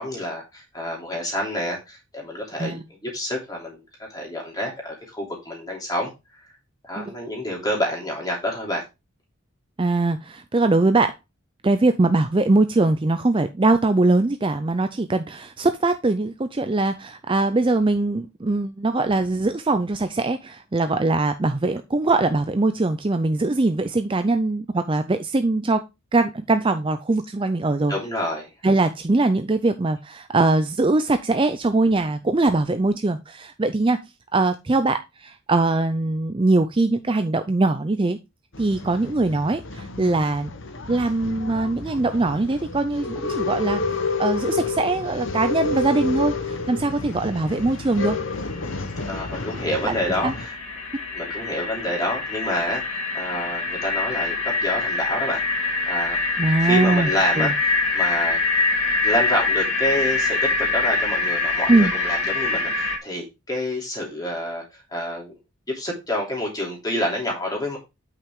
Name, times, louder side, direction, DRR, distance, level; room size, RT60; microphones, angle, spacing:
voice 1, 0.0-3.8 4.1-6.1 6.8-8.8 27.9-28.5 49.0-50.5 51.1-56.2 56.6-58.4 59.0-65.3 65.7-67.8, left 1 dB, 15° left, -1 dB, 2.9 m, -28 dB
voice 2, 9.8-11.1 11.6-25.8 26.1-27.9 28.6-34.0 34.3-38.2 38.6-40.5 40.9-43.8 44.2-48.2 49.8-49.9 50.2-50.3 56.4-57.1 57.4-57.5 61.7-61.9, right 2 dB, 25° right, 9 dB, 0.4 m, -21 dB
Male speech man speaking / Chatter / Rattle, 38.5-50.5, left 3 dB, 55° left, 0.9 m, -30 dB
sound 1, 48.0-48.1 48.3-63.0, left 3 dB, 80° left, 2.0 m, -25 dB
8.7 x 5.8 x 3.6 m, 0.24 s
head